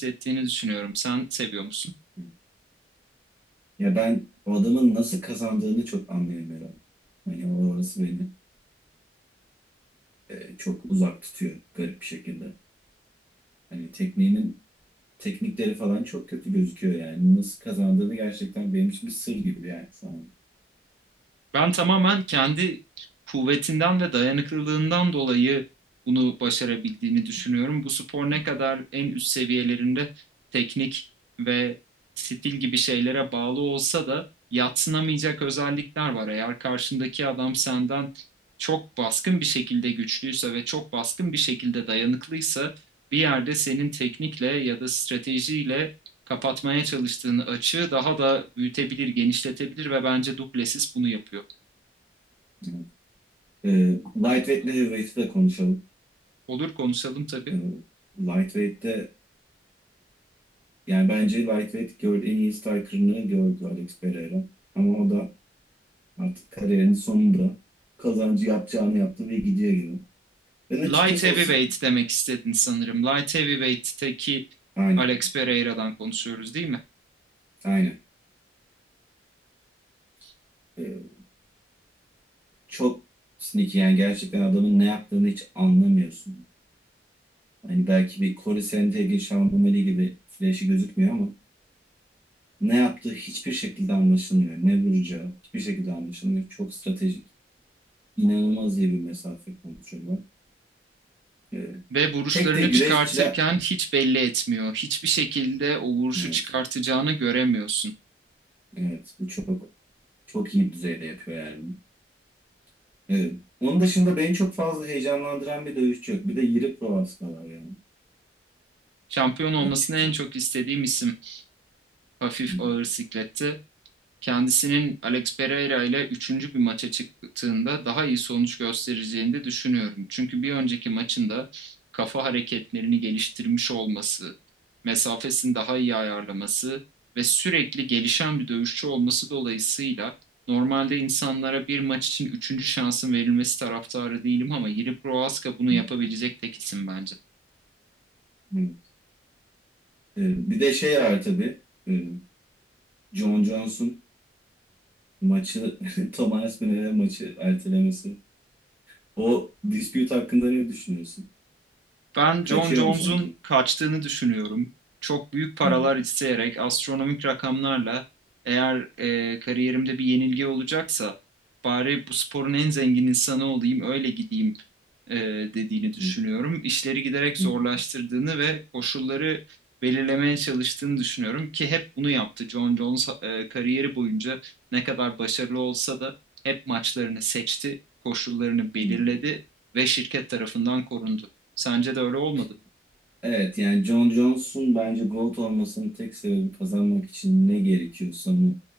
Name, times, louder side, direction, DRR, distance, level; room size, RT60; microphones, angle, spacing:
voice 1, 0.0-1.9 21.5-25.6 26.1-30.1 30.5-31.0 31.4-31.7 32.2-34.2 34.5-38.2 38.6-42.7 43.1-45.9 46.3-51.4 56.5-57.5 70.8-74.4 75.0-76.8 101.9-107.9 119.1-121.4 122.2-123.6 124.2-127.0 127.4-134.3 134.8-136.8 137.2-140.1 140.5-146.3 146.6-147.1 162.1-164.7 165.0-168.0 168.5-171.1 171.6-174.5 175.1-179.4 179.8-186.1 186.4-187.7 188.0-189.4 189.7-191.3 191.6-192.5, right 4 dB, 75° right, 5 dB, 0.4 m, -25 dB
voice 2, 3.8-4.2 4.5-6.8 7.3-8.3 10.3-12.5 13.7-14.5 15.2-20.3 52.6-52.8 53.6-55.8 57.5-57.8 58.2-59.1 60.9-64.4 64.8-65.3 66.2-67.5 68.0-70.0 70.7-71.4 74.8-75.1 77.6-77.9 80.8-81.1 82.7-83.0 83.4-86.4 87.6-90.1 90.4-91.3 92.6-97.2 98.2-99.4 99.6-100.2 101.5-101.8 102.3-103.3 106.1-106.4 108.7-109.7 110.3-111.7 113.1-117.8 119.6-119.7 122.5-122.7 145.7-145.8 148.5-148.7 150.2-151.5 151.9-152.2 153.1-153.9 155.2-158.1 159.2-161.1 162.5-163.3 165.6-165.9 176.0-176.1 177.4-177.6 188.8-189.1 193.2-198.5, right 1 dB, 10° right, -3 dB, 0.5 m, -24 dB
2.4 x 2.2 x 2.8 m, 0.23 s
head